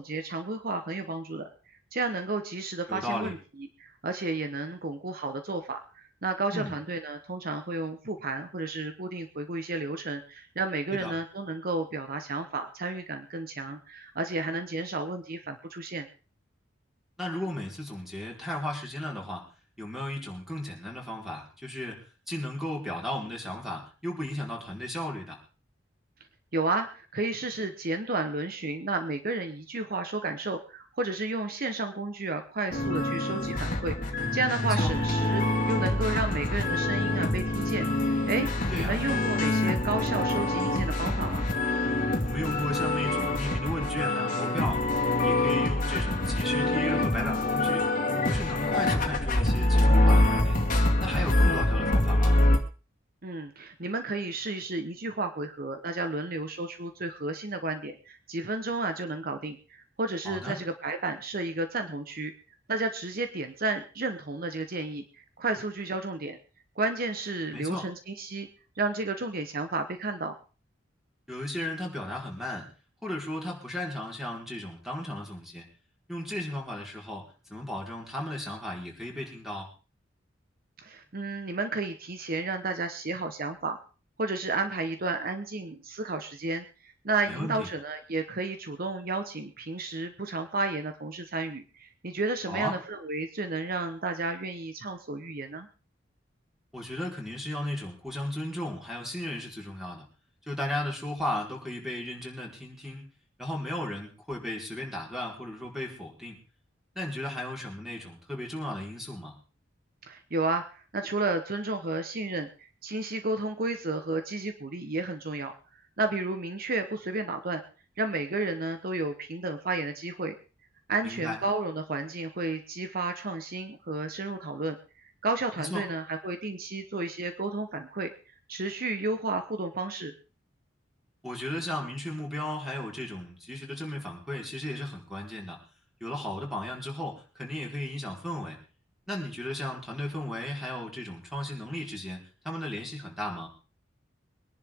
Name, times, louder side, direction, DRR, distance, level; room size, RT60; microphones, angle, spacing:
voice 1, 0.0-3.4 3.8-16.1 26.5-41.4 53.2-62.3 62.7-66.4 66.8-68.5 68.8-70.3 80.8-83.8 84.2-95.7 110.0-115.5 116.0-117.6 118.0-120.3 120.9-128.1 128.5-130.1, right 3 dB, 50° right, 7 dB, 1.2 m, -32 dB
voice 2, 2.9-3.3 6.5-6.7 10.9-11.1 17.2-19.4 19.8-25.4 34.6-34.9 38.7-39.0 42.2-44.8 45.2-47.9 48.3-50.6 51.0-52.4 60.2-60.6 67.5-67.9 71.3-72.7 73.0-75.6 76.1-79.7 87.3-87.7 92.5-92.7 96.7-100.0 100.5-103.0 103.4-106.4 106.9-109.4 121.0-121.4 125.6-125.8 131.2-135.6 136.0-138.6 139.1-142.2 142.4-143.5, left 1 dB, ahead, -1 dB, 4.6 m, -35 dB
sound 1, 32.7-52.6, left 1 dB, 45° left, 2.3 m, -25 dB
23.5 x 11.0 x 3.7 m, 0.36 s
head